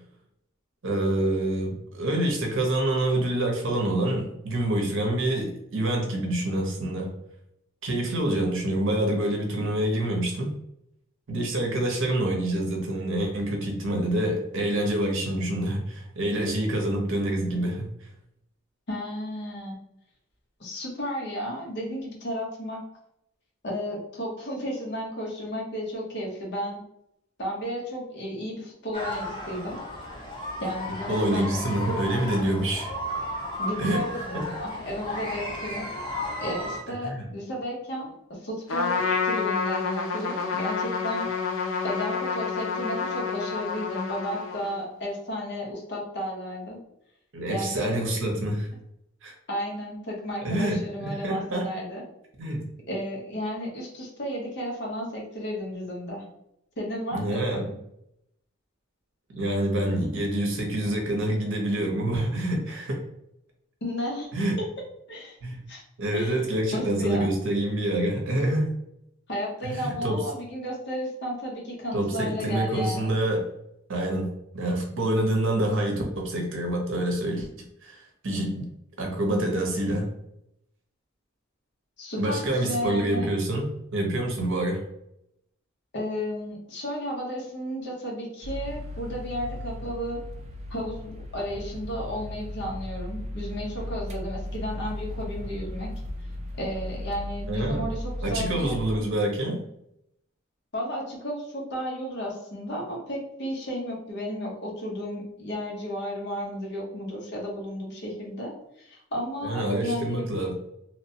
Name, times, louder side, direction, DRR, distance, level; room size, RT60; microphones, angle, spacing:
voice 1, 0.8-7.1 7.8-10.5 11.3-17.9 31.1-33.0 33.8-34.4 37.0-37.3 47.3-48.7 49.2-49.4 50.4-51.7 52.4-52.6 57.1-57.7 59.3-63.0 64.3-64.6 65.4-65.6 66.0-68.7 69.6-70.2 71.9-73.4 73.9-77.5 77.8-78.7 79.0-80.1 82.2-84.8 97.5-97.8 98.2-99.6 109.4-110.5, right 1 dB, 65° right, 1 dB, 0.7 m, -27 dB
voice 2, 18.9-19.8 20.6-22.8 23.6-26.8 27.4-29.8 30.6-32.0 33.6-35.9 36.4-41.3 41.8-46.8 47.5-47.9 49.5-52.0 52.9-56.3 56.8-57.7 63.8-64.3 64.6-64.7 65.1-65.4 65.7-65.8 66.1-66.4 66.7-67.3 69.3-73.1 82.0-83.3 85.9-90.2 90.7-95.9 96.6-98.8 100.7-110.3, equal, 55° left, -2 dB, 0.9 m, -33 dB
sound 1, 28.9-36.8, left 1 dB, 25° left, 1.0 m, -34 dB
Trumpet, 38.7-44.9, left 5 dB, 75° left, 0.5 m, -29 dB
sound 2, 88.4-99.0, left 1 dB, 35° right, 0.4 m, -36 dB
3.0 x 2.1 x 2.7 m, 0.79 s
head